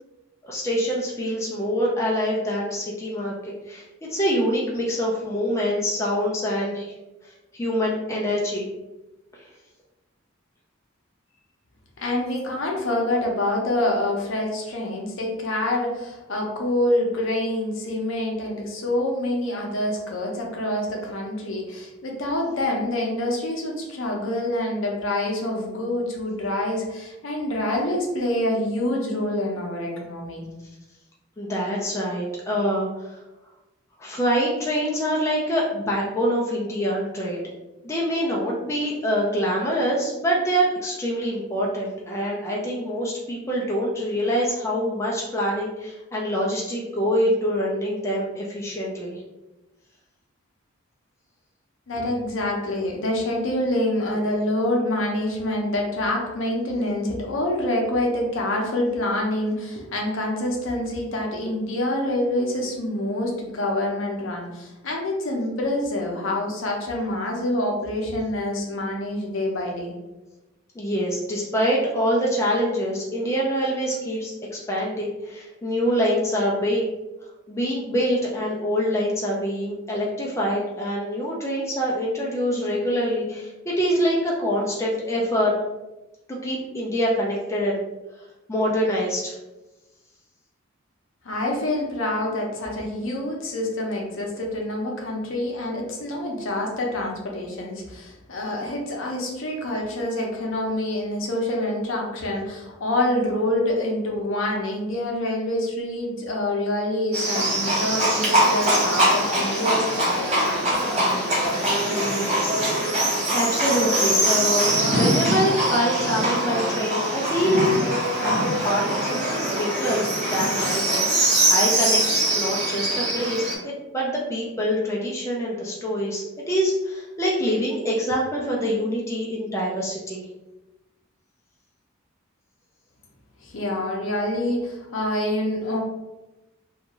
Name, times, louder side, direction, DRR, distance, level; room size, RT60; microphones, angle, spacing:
voice 1, 0.4-6.9 7.2-8.7 9.3-9.5 31.4-33.2 34.0-37.4 37.8-49.2 70.8-76.9 77.5-85.5 86.4-87.8 88.1-88.2 88.5-89.3 111.8-112.6 113.0-117.7 118.2-130.2, equal, 15° left, -3 dB, 0.3 m, -25 dB
voice 2, 12.0-30.4 51.9-69.9 91.2-110.6 133.4-135.8, left 1 dB, 65° left, 0 dB, 0.6 m, -26 dB
Livestock farm animals working animals, 107.1-123.6, right 1 dB, 30° right, 0.9 m, -22 dB
2.5 x 2.3 x 2.9 m, 1.0 s
head